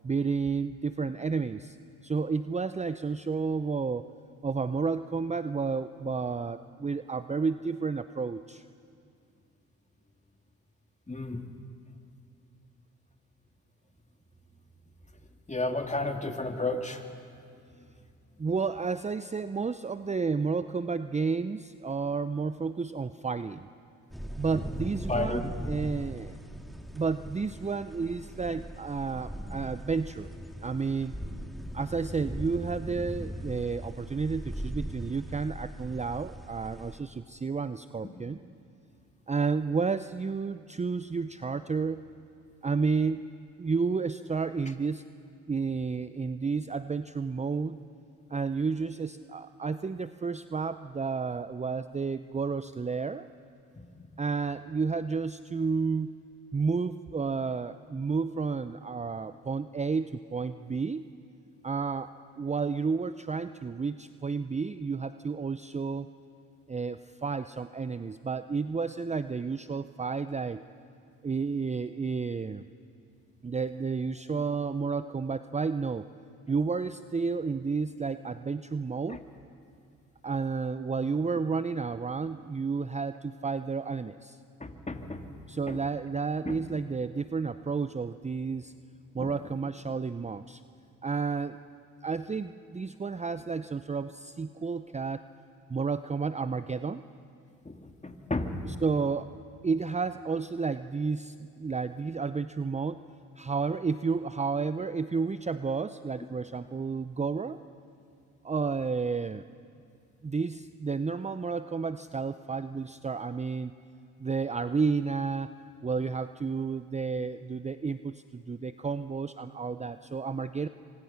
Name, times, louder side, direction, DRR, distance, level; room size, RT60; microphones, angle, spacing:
voice 1, 0.0-1.8 2.0-4.1 4.4-8.7 18.4-23.7 24.4-26.4 26.9-30.3 30.6-31.2 31.7-38.4 39.3-42.0 42.6-43.2 43.6-45.0 45.5-47.8 48.3-53.3 54.2-56.2 56.5-61.0 61.6-66.1 66.7-70.6 71.2-72.6 73.4-76.1 76.5-79.2 80.2-84.4 85.5-88.7 89.1-90.6 91.0-91.6 92.0-95.2 95.7-97.0 98.8-99.3 99.6-103.0 103.4-107.6 108.4-109.4 110.2-113.7 114.2-115.5 115.8-120.7, right 5 dB, 20° right, 12 dB, 0.6 m, -31 dB
voice 2, 11.1-11.4 15.5-17.1 25.1-25.5 53.7-54.1 79.1-79.2 84.6-85.2 85.7-85.8 86.4-86.6 89.2-89.3 97.6-98.6, left 2 dB, 20° left, 5 dB, 2.7 m, -33 dB
sound 1, 24.1-37.0, equal, ahead, 2.4 m, -39 dB
27.5 x 25.5 x 5.9 m, 2.5 s
hypercardioid pair, 55°, 37 cm